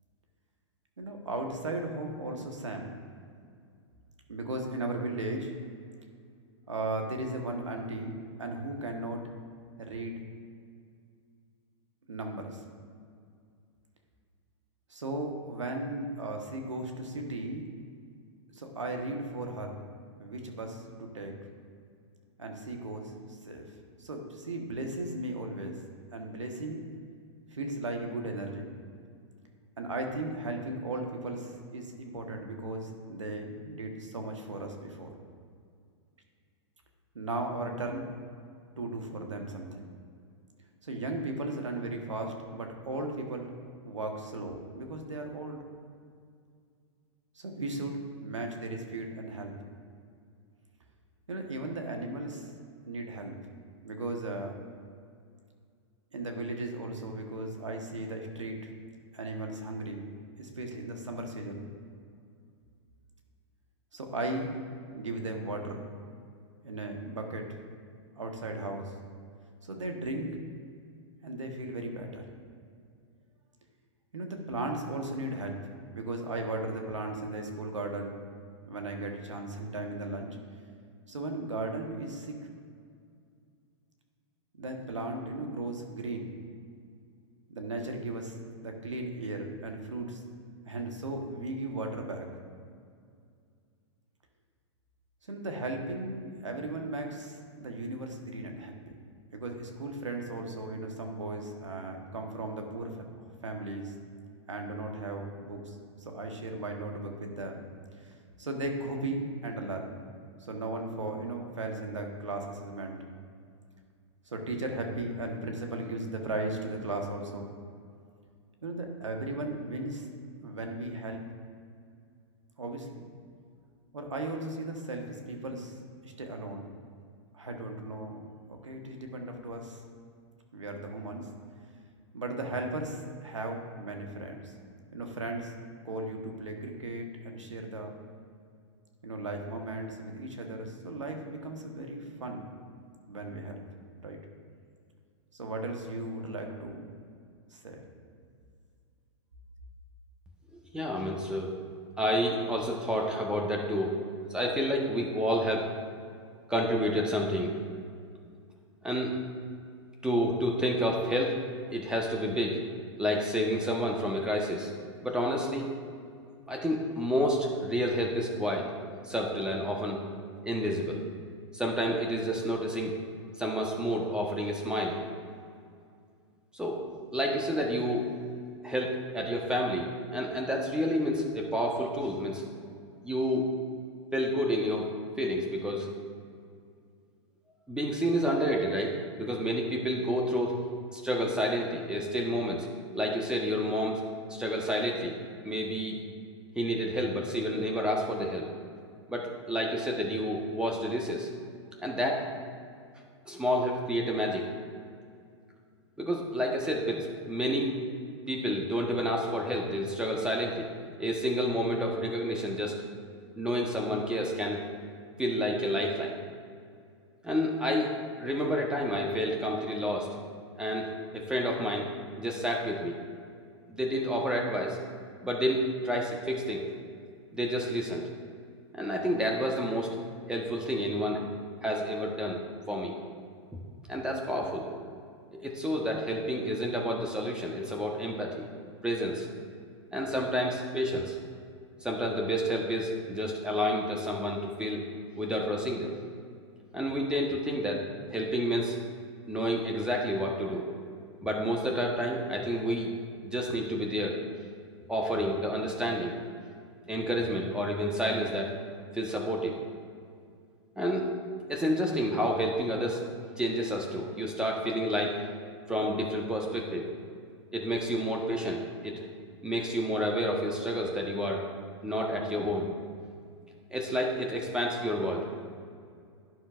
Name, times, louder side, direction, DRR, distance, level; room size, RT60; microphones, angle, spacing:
voice 1, 1.0-3.0 4.3-5.6 6.7-9.2 9.8-10.2 12.1-12.7 14.9-17.6 18.5-19.8 20.2-21.3 22.4-23.6 24.0-25.8 26.1-26.8 27.5-28.7 29.8-35.1 37.1-38.1 38.8-39.9 40.8-43.5 43.8-45.7 47.3-49.5 51.3-52.5 52.9-53.3 53.8-54.6 56.1-58.7 59.1-60.0 60.4-61.6 63.9-64.6 64.9-65.9 66.6-67.6 68.2-68.9 69.6-70.4 71.2-72.2 74.1-75.6 75.9-78.2 78.7-80.4 81.1-82.3 84.6-86.3 87.5-88.3 88.6-90.2 90.7-92.3 95.3-98.7 99.3-103.0 103.4-103.9 104.5-107.7 108.1-110.0 110.4-113.0 114.3-117.5 118.6-120.1 120.4-121.2 122.6-123.0 123.9-125.8 126.0-126.7 127.3-128.2 128.5-129.8 130.5-131.3 132.1-134.5 134.9-135.5 135.8-138.0 139.0-142.5 143.1-143.6 144.0-144.2 145.3-146.9 147.5-147.8, right 2 dB, 85° right, 3 dB, 1.3 m, -36 dB
voice 2, 150.7-151.5 152.0-154.0 154.3-155.7 156.5-157.5 158.8-159.1 160.0-161.4 161.7-162.6 163.0-164.7 165.0-165.7 166.5-168.7 169.0-170.0 170.4-171.0 171.5-173.0 173.4-175.0 176.5-176.8 177.1-178.0 178.6-182.4 183.0-183.5 184.1-184.9 185.2-185.9 187.7-190.6 190.9-192.7 192.9-194.0 194.3-195.2 195.4-196.0 196.5-198.4 199.1-201.3 201.8-202.3 203.3-204.5 206.0-207.8 208.3-210.7 211.0-212.8 213.4-214.6 215.2-216.2 217.2-217.9 218.2-220.1 220.6-221.9 222.2-223.0 223.7-224.8 225.2-226.7 227.3-228.1 228.7-229.9 230.3-231.3 231.6-232.4 232.7-232.9 233.9-234.7 235.4-238.5 238.8-239.3 239.9-241.2 241.8-244.8 245.2-245.9 246.7-247.8 248.1-248.7 249.3-250.6 251.2-252.9 253.2-254.2 254.9-256.1 256.9-258.5 258.9-259.5 260.8-261.1 261.5-263.0 263.4-265.2 265.7-266.9 267.5-269.0 269.4-271.4 271.8-272.7 273.7-275.3, equal, 5° right, 0 dB, 1.2 m, -29 dB
11.5 x 9.6 x 2.5 m, 2.2 s
hypercardioid pair, 105°, 15 cm